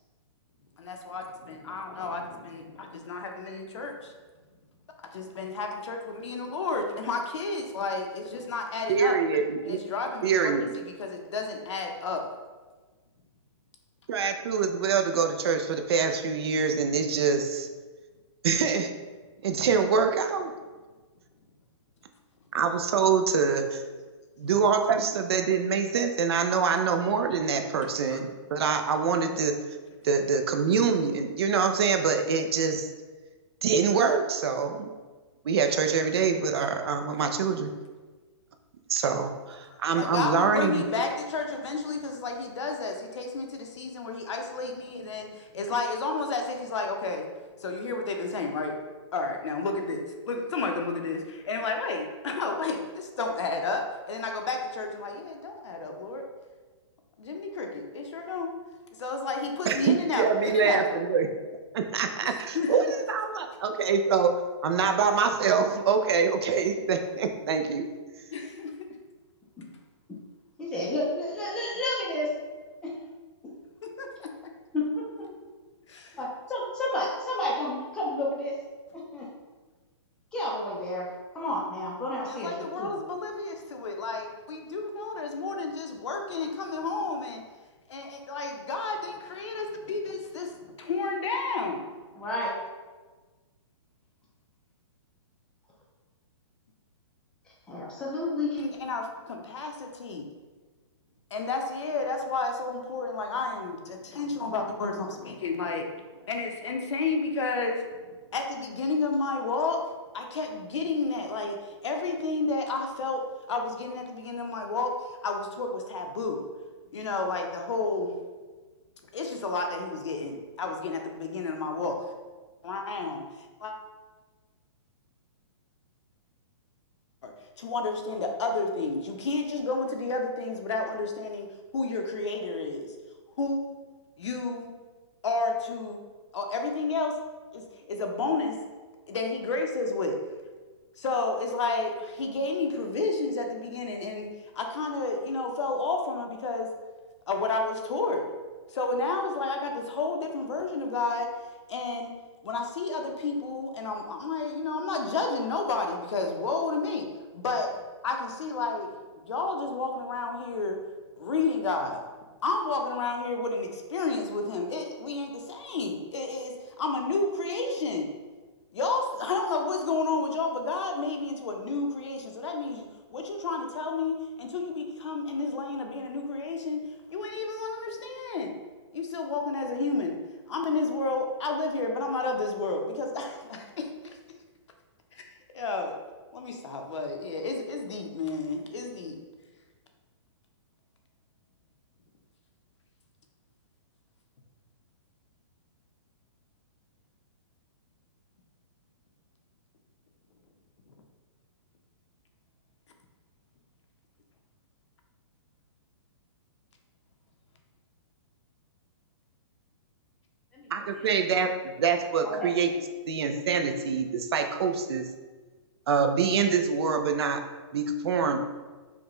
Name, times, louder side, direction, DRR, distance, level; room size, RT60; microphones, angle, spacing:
voice 1, 0.8-4.1 5.1-9.1 9.6-12.2 28.1-28.2 30.3-30.4 39.7-47.3 47.6-48.7 49.1-56.2 57.2-58.5 59.0-61.0 62.2-62.8 68.3-68.8 73.8-74.5 75.9-76.2 82.2-87.4 87.9-91.8 92.1-92.2 98.6-100.2 101.3-109.8 110.1-116.4 116.9-118.1 119.1-122.0 122.6-123.7 127.2-131.5 131.7-133.0 133.4-133.8 134.2-134.7 135.2-136.0 136.3-137.1 137.5-138.6 139.1-140.2 141.0-144.3 144.5-146.7 147.3-148.2 148.7-151.3 151.7-152.1 152.4-157.1 157.3-157.7 158.0-159.0 159.2-160.8 161.2-162.0 162.4-168.1 168.7-176.8 177.1-178.5 178.9-180.2 180.5-184.2 185.1-186.0 186.3-189.2, left 3 dB, 75° left, 3 dB, 0.7 m, -31 dB
voice 2, 8.9-9.8 10.2-10.7 14.1-17.7 18.4-18.9 19.4-20.5 22.5-23.8 24.4-29.5 30.0-32.9 33.6-34.9 35.4-37.7 38.9-40.8 59.7-61.3 61.7-64.3 64.6-67.9 210.7-212.7 213.1-215.1 215.9-217.4 217.7-218.5, right 5 dB, 60° right, 6 dB, 0.4 m, -25 dB
voice 3, 70.6-72.3 72.8-73.0 73.4-73.5 74.7-75.3 76.1-78.5 78.9-79.3 80.3-81.1 81.3-82.9 92.2-92.5 97.7-98.6 210.5-210.7 211.0-211.1 212.2-212.5, left 1 dB, 5° left, -4 dB, 0.4 m, -31 dB
5.0 x 2.2 x 3.0 m, 1.3 s
hypercardioid pair, 165°, 15 cm